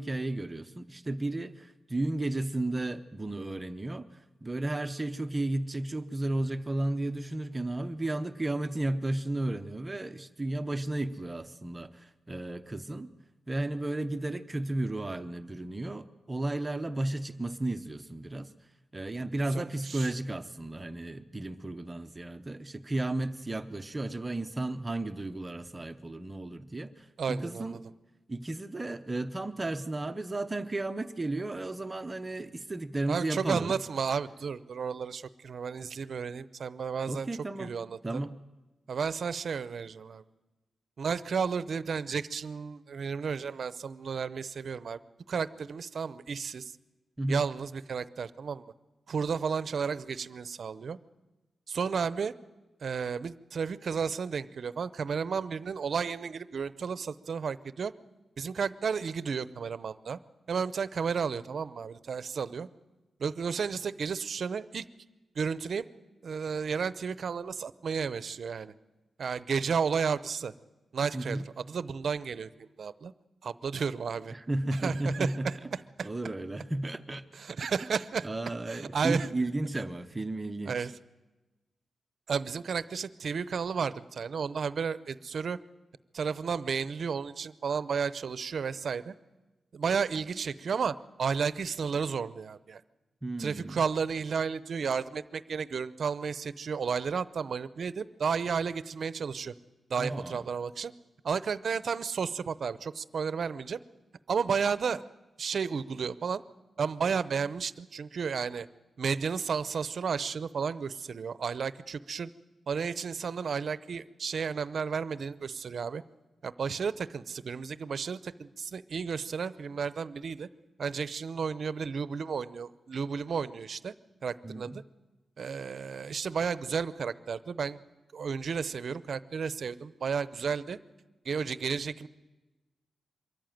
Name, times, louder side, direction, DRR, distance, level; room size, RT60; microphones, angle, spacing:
voice 1, 0.0-4.1 4.4-13.1 13.5-18.5 18.9-27.8 28.3-33.8 37.1-37.7 38.0-38.4 47.2-47.4 71.1-71.4 74.3-75.5 76.0-77.2 77.6-77.7 78.2-80.9 93.2-93.8 100.0-100.4 124.4-124.8, right 2 dB, 20° right, 9 dB, 0.7 m, -33 dB
voice 2, 19.5-20.1 27.2-27.8 33.1-37.3 37.6-38.2 38.9-40.2 41.0-45.0 45.3-46.7 47.3-48.7 49.1-51.0 51.7-52.3 52.8-57.9 58.4-60.2 60.5-62.7 63.2-64.9 65.4-65.9 66.2-68.7 69.2-70.5 70.9-73.1 73.4-74.3 74.7-76.1 77.3-78.3 78.7-79.3 79.7-79.8 80.7-81.0 82.3-85.6 86.1-89.1 89.7-92.8 93.4-99.5 99.9-100.9 101.2-103.8 104.3-105.0 105.4-106.4 106.8-108.7 109.0-112.3 112.7-116.0 116.4-120.5 120.8-123.9 124.2-124.8 125.4-127.8 128.1-130.8 131.2-132.1, right 6 dB, 55° right, 16 dB, 0.7 m, -32 dB
23.5 x 14.0 x 9.2 m, 1.1 s
wide cardioid pair, 150°, 0 cm